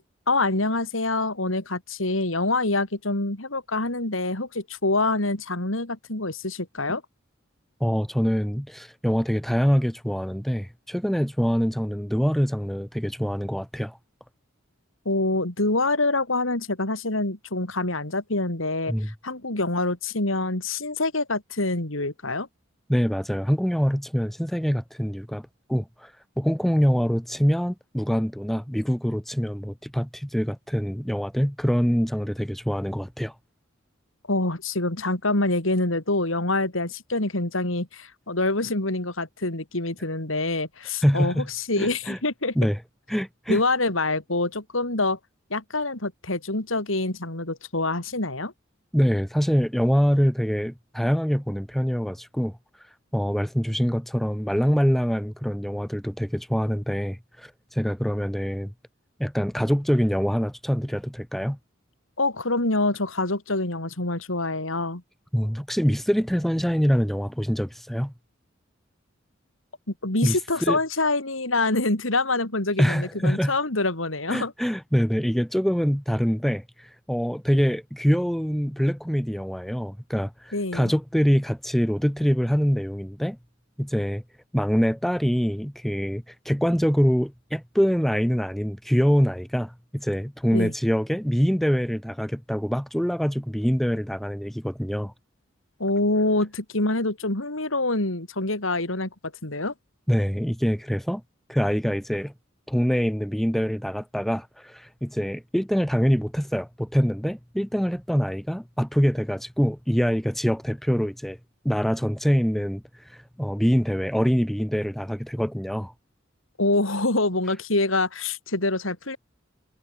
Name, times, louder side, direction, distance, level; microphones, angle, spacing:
voice 1, 0.3-7.0 15.1-18.9 19.2-22.5 34.3-42.6 43.5-45.2 45.5-48.5 62.2-65.0 70.0-74.5 80.5-80.9 90.5-90.7 95.8-99.1 99.4-99.7 116.6-119.2, left 2 dB, 85° left, 4.2 m, -26 dB
voice 2, 7.8-14.0 18.9-19.1 22.9-33.3 41.0-41.5 41.8-42.2 42.6-42.8 43.1-43.6 48.9-52.6 53.1-58.7 59.2-61.6 65.3-68.1 70.2-70.8 72.8-73.5 74.3-83.4 83.8-84.2 84.5-95.1 100.1-101.2 101.5-102.3 102.7-111.4 111.6-115.9, equal, ahead, 0.7 m, -24 dB
head